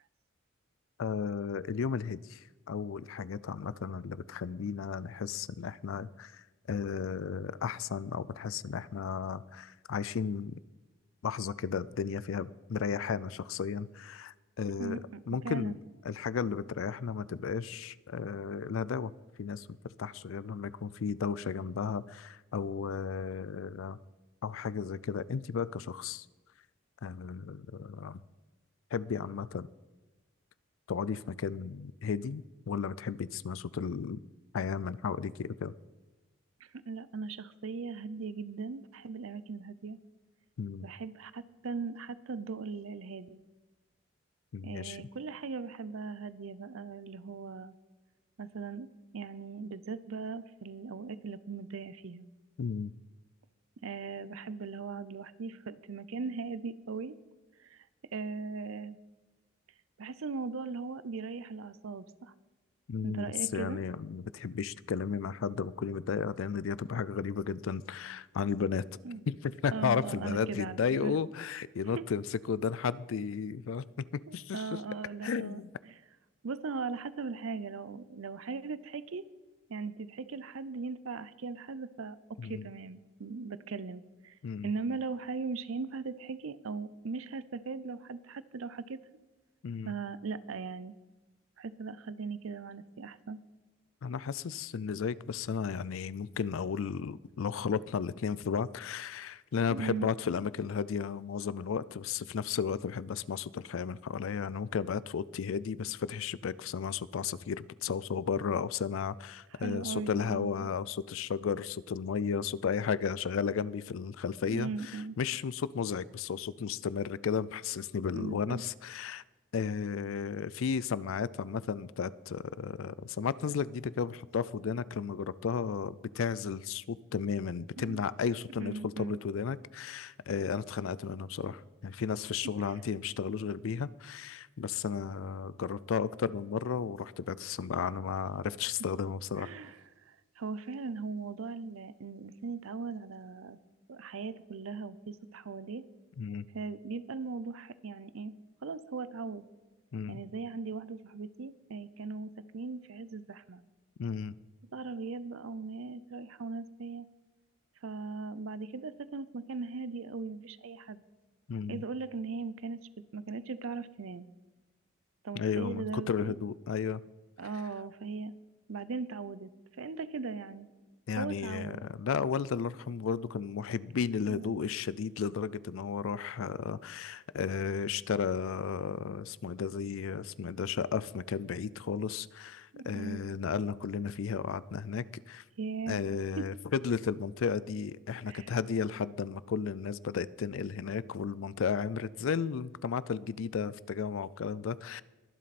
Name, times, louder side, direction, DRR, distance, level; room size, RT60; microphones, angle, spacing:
voice 1, 1.0-10.6 11.2-15.0 15.3-15.8 16.0-19.1 19.4-24.0 24.4-26.3 27.0-28.2 28.9-29.7 30.9-34.2 34.5-35.7 40.6-40.8 44.5-45.0 52.6-52.9 62.9-68.8 69.3-74.8 75.2-75.7 82.4-82.7 84.4-84.7 89.6-89.9 94.0-119.2 119.5-139.5 146.2-146.4 149.9-150.2 154.0-154.3 161.5-161.8 165.3-167.0 171.1-185.4 185.9-195.0, left 6 dB, 80° left, 20 dB, 0.4 m, -34 dB
voice 2, 15.3-15.8 36.6-40.0 40.8-43.4 44.6-47.7 48.4-48.9 49.1-52.3 53.8-57.2 57.6-57.8 58.1-59.0 60.0-62.3 63.0-63.8 69.0-69.2 69.7-71.1 72.0-72.1 74.5-75.9 76.4-79.3 79.7-82.2 82.5-84.4 84.6-89.0 89.8-90.9 91.6-93.4 99.7-100.1 109.5-110.7 114.4-115.2 118.1-118.6 127.8-128.0 128.6-129.2 139.4-139.8 140.1-143.6 143.9-145.8 146.5-148.3 148.6-149.4 150.1-153.6 154.7-157.1 157.8-161.0 161.7-162.8 163.1-164.3 165.2-166.3 167.4-168.3 168.7-169.5 169.8-170.7 171.1-171.8 174.3-174.6 182.7-183.2 185.6-186.0 186.4-186.5 188.3-188.5, right 4 dB, 85° right, 17 dB, 0.6 m, -39 dB
22.5 x 7.5 x 4.2 m, 1.2 s
head